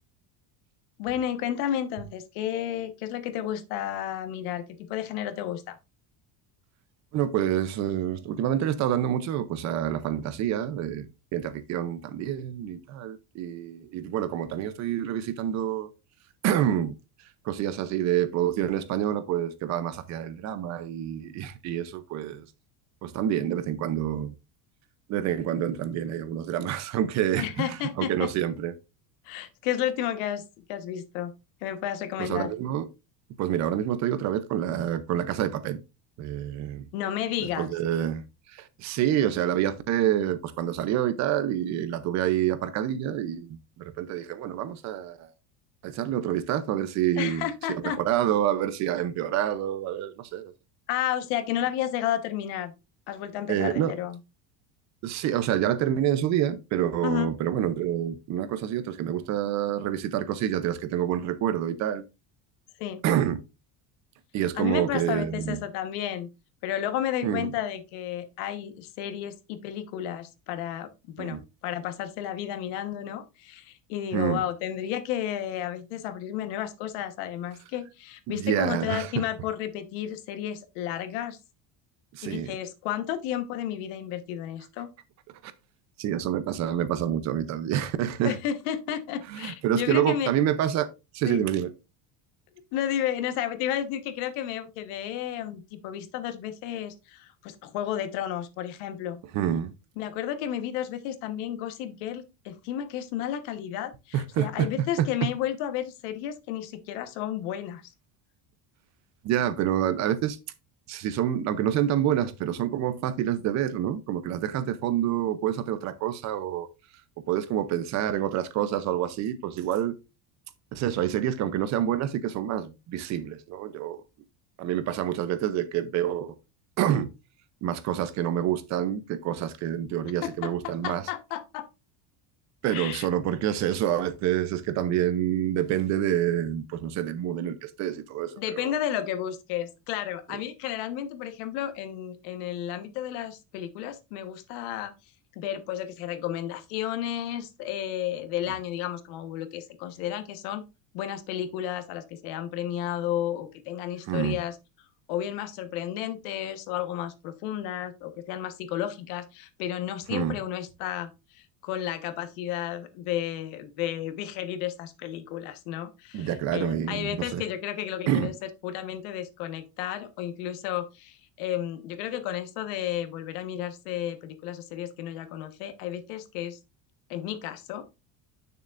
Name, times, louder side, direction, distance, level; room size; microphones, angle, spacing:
voice 1, 1.0-5.8 27.4-28.3 29.2-30.4 30.7-31.3 31.6-32.5 36.9-37.7 47.2-48.0 50.9-52.7 53.1-54.2 57.0-57.3 62.8-63.0 64.6-66.3 66.6-81.4 82.2-84.9 88.2-90.3 91.2-91.4 92.7-99.2 100.0-107.9 130.2-131.7 132.7-133.1 138.4-144.9 145.3-150.6 150.9-154.5 155.1-168.3 168.6-176.6 177.1-177.8, left 11 dB, 85° left, 1.3 m, -32 dB
voice 2, 7.1-15.9 16.4-17.0 17.4-22.5 23.0-24.3 25.1-28.7 32.2-32.9 33.4-35.8 36.2-36.9 37.6-38.2 38.5-45.3 45.8-50.5 53.5-54.0 55.0-62.0 63.0-63.4 64.3-65.6 67.2-67.5 71.2-71.4 74.1-74.4 78.3-79.3 82.1-82.5 86.0-88.4 89.3-90.9 91.1-91.7 99.3-99.7 104.1-105.3 109.2-110.4 110.9-116.7 117.2-120.0 120.7-124.0 124.6-126.3 126.8-127.1 127.6-131.0 132.6-138.7 140.3-140.4 154.1-154.4 160.1-160.4 166.1-167.4 168.1-168.3, right 11 dB, 40° right, 0.6 m, -27 dB
8.8 x 6.7 x 2.5 m
cardioid pair, 170°, 43 cm